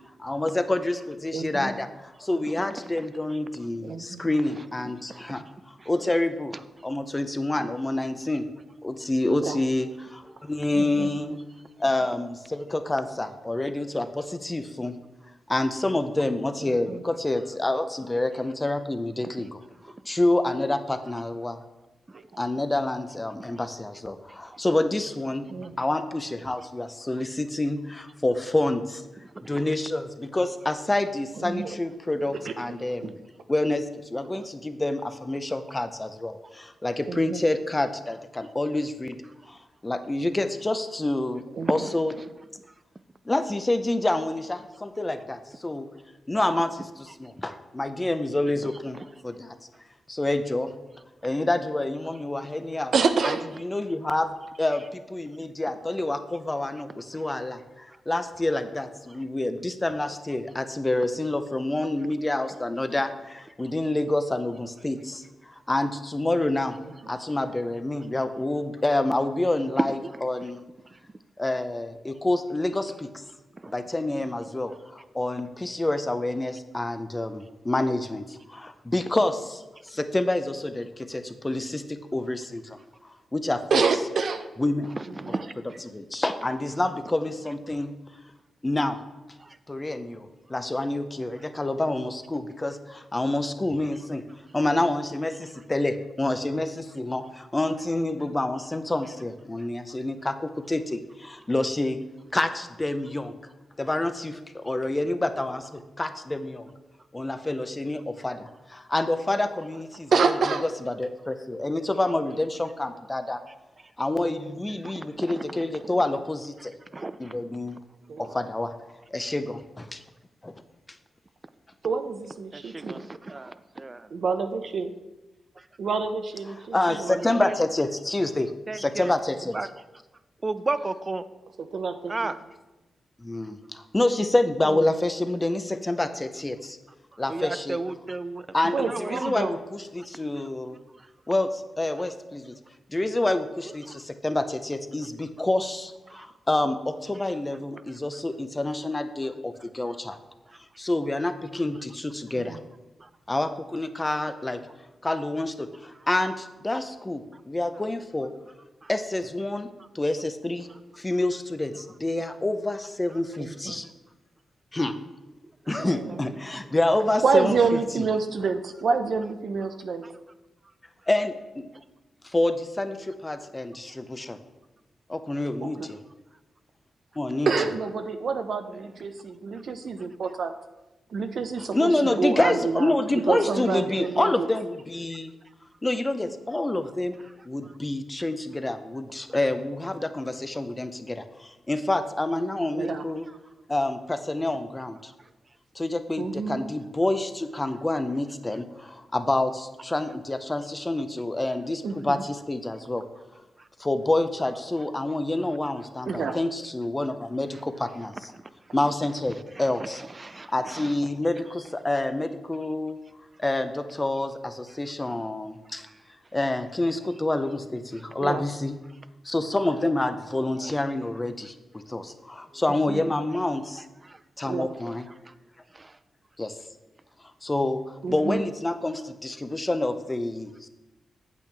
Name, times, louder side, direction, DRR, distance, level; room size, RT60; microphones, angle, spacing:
voice 1, 0.2-6.5 6.8-8.5 8.8-11.4 11.8-15.0 15.5-19.6 20.1-21.6 22.4-25.5 25.8-29.0 29.5-33.2 33.5-39.2 39.5-41.4 41.7-42.1 43.3-45.9 46.3-49.6 50.1-50.7 51.2-52.9 53.2-66.8 67.1-70.0 70.2-70.7 71.4-73.2 73.7-82.8 83.3-83.8 84.6-84.9 85.9-87.9 88.6-89.0 89.7-94.2 94.5-102.0 102.3-103.4 103.8-106.7 107.1-110.2 110.6-113.4 114.0-116.7 117.2-117.8 118.2-118.7 119.1-120.0 120.4-120.5 126.7-129.6 133.2-136.8 137.2-137.8 138.5-140.8 141.3-142.6 142.9-150.2 150.8-152.6 153.3-154.6 155.0-158.3 158.9-159.7 159.9-160.7 161.0-163.9 164.7-164.9 165.7-168.1 171.1-171.7 172.2-174.4 175.1-176.0 177.2-177.5 181.7-185.3 185.8-187.2 187.5-193.3 193.7-195.1 195.7-203.0 203.8-208.1 208.7-210.0 210.5-213.0 213.4-215.9 216.3-218.8 219.2-223.8 224.4-225.1 226.4-226.6 227.4-230.7, left 2 dB, 20° left, 9 dB, 0.8 m, -28 dB
voice 2, 1.3-1.7 3.8-4.2 9.3-9.6 10.7-11.1 16.6-17.0 22.1-22.2 25.5-25.7 31.4-31.8 32.4-32.8 33.0-33.1 37.1-37.5 41.5-41.8 52.9-53.4 67.0-67.2 83.7-84.4 85.2-85.3 110.1-110.7 114.4-114.8 118.1-118.3 121.8-123.1 124.1-124.9 125.8-127.2 131.7-132.1 134.6-134.8 138.7-139.6 152.3-152.6 163.4-163.8 165.8-166.2 167.2-170.1 175.6-175.9 177.5-180.5 181.1-184.5 187.6-187.7 192.7-193.0 196.2-196.7 201.8-202.2 206.1-206.4 218.2-218.4 222.7-223.1 224.4-224.7 228.0-228.4, right 5 dB, 65° right, 8 dB, 0.8 m, -28 dB
voice 3, 3.0-3.4 4.6-4.7 5.1-5.4 5.8-5.9 7.6-7.7 19.2-19.4 19.9-20.0 22.1-22.2 24.5-24.6 29.3-29.6 41.6-42.3 42.6-42.7 48.9-49.1 52.4-52.5 57.1-57.2 69.8-70.5 70.9-71.0 73.5-73.7 85.0-85.5 89.4-89.6 99.6-99.7 114.8-116.0 116.9-117.4 122.5-124.1 125.6-125.7 127.1-127.5 128.7-129.1 129.5-129.7 130.4-131.2 132.1-132.4 137.1-139.5 140.0-140.1 140.9-141.1 143.6-144.0 146.1-146.3 149.8-150.0 150.5-150.6 151.5-151.6 153.0-153.1 155.9-156.0 157.3-157.4 158.8-158.9 163.1-163.2 163.7-163.8 165.7-165.8 166.1-166.4 171.7-171.8 178.7-178.8 187.6-187.7 193.3-193.4 195.2-195.3 203.6-203.7 207.5-207.6 208.3-208.4 209.6-211.0 215.6-216.0 220.5-220.9 222.5-222.6 224.0-224.2 224.9-225.0 225.2-225.3 225.7-226.0, right 3 dB, 30° right, 13 dB, 0.5 m, -35 dB
8.4 x 8.4 x 3.5 m, 1.0 s
cardioid pair, 70°, 0 cm